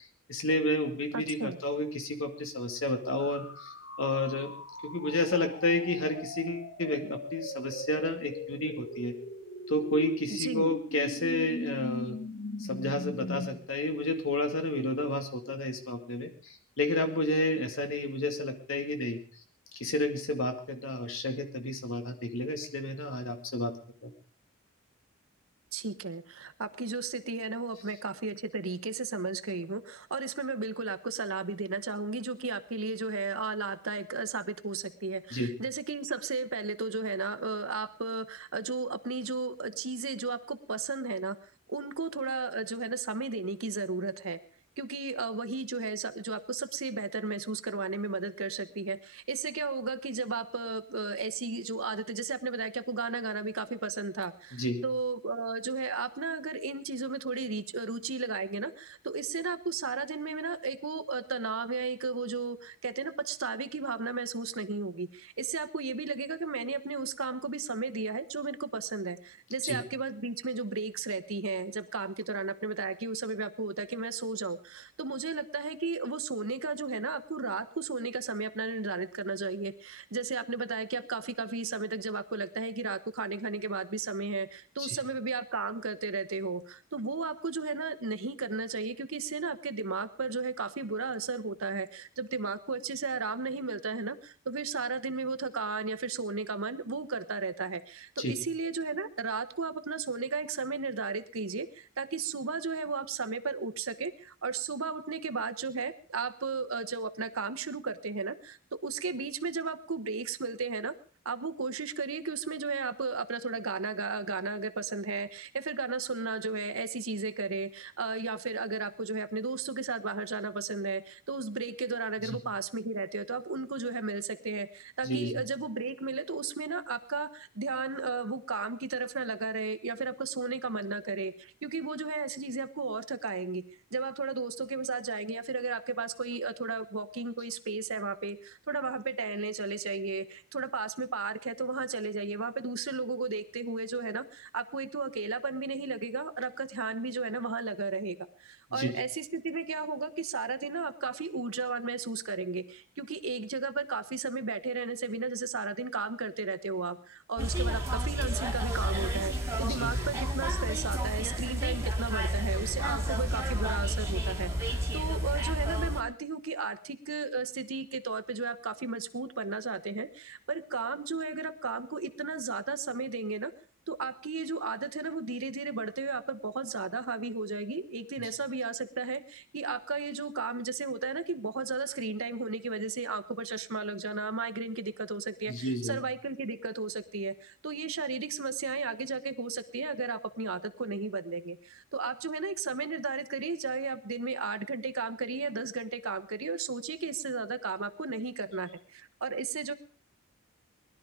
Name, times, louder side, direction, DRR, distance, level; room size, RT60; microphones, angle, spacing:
voice 1, 0.3-4.5 4.8-9.1 9.7-12.2 12.6-19.2 19.7-23.7 24.0-24.1 35.3-35.5 54.5-54.8 69.6-69.8 84.8-84.9 98.2-98.3 122.2-122.4 125.0-125.4 148.7-148.9 159.6-160.1 185.5-186.0, left 1 dB, 75° left, 6 dB, 2.4 m, -31 dB
voice 2, 1.1-1.6 10.3-10.6 25.7-41.4 41.7-44.4 44.8-108.6 108.8-110.9 111.2-133.6 133.9-173.5 173.9-199.7, right 4 dB, 85° right, 11 dB, 1.2 m, -34 dB
sound 1, 3.2-13.5, left 2 dB, 55° left, 1.8 m, -40 dB
sound 2, 157.4-166.0, equal, 15° right, 1.6 m, -31 dB
20.0 x 12.0 x 5.0 m, 0.40 s
head